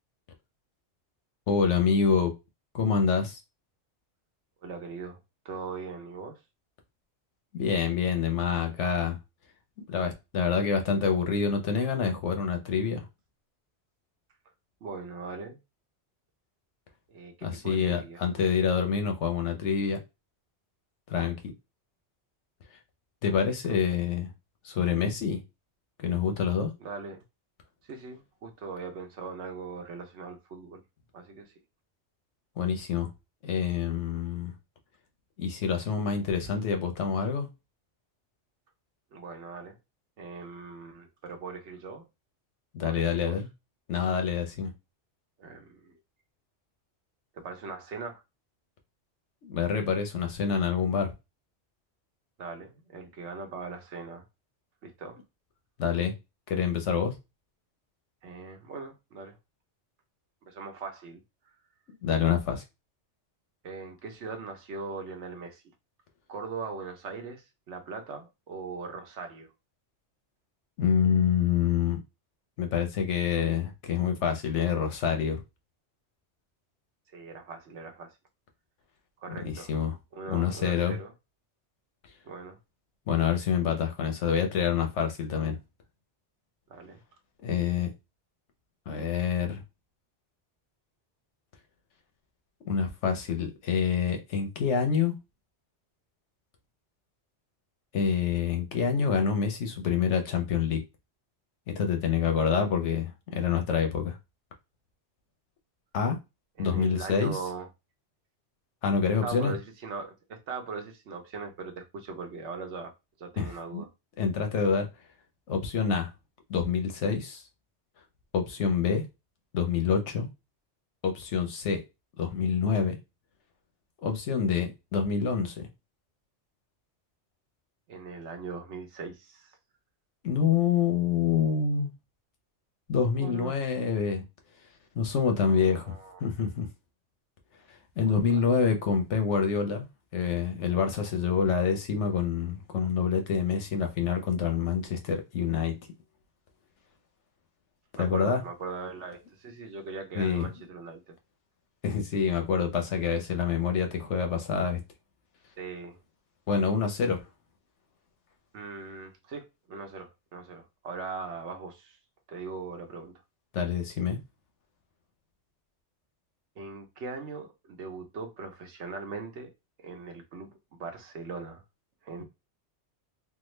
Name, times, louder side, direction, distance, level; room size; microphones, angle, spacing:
voice 1, 1.5-2.3 2.7-3.4 7.5-9.2 9.9-13.0 17.4-20.0 21.1-21.4 23.2-24.3 24.6-25.4 26.0-26.7 32.6-33.1 33.4-34.5 35.4-37.5 42.7-43.5 43.9-44.7 49.4-51.1 55.8-56.1 56.5-57.1 61.9-62.6 70.8-72.0 72.6-75.4 79.3-80.0 80.3-81.0 83.1-85.6 87.4-87.9 88.9-89.6 92.6-95.2 97.9-100.8 101.7-104.2 105.9-106.2 106.6-107.4 108.8-109.5 113.4-113.8 114.2-114.9 115.5-116.1 116.5-117.4 118.3-119.0 119.5-120.3 121.0-121.8 122.2-123.0 124.0-125.7 130.2-131.9 132.9-134.2 135.0-136.7 138.0-139.9 140.1-145.8 148.0-148.4 150.1-150.5 151.8-154.8 156.5-157.2 163.5-164.2, left 6 dB, 80° left, 1.1 m, -27 dB
voice 2, 4.6-5.2 5.4-6.4 14.8-15.6 17.1-18.2 23.3-23.8 26.8-27.2 27.9-30.8 31.1-31.5 39.1-39.8 40.2-42.0 42.8-43.4 45.4-45.9 47.4-48.2 52.4-54.2 54.8-55.2 58.2-59.4 60.5-61.2 63.6-65.6 66.3-69.5 77.1-78.2 79.2-79.7 80.1-81.1 82.2-82.6 86.7-87.0 106.6-107.7 109.2-112.9 113.2-113.9 127.9-129.6 133.2-133.5 135.4-136.2 138.0-138.4 148.0-151.1 155.6-156.0 158.5-162.0 162.3-163.1 166.6-169.5 169.8-171.6 172.0-172.2, right 4 dB, 75° right, 1.1 m, -40 dB
3.5 x 2.1 x 3.1 m
omnidirectional pair, 1.2 m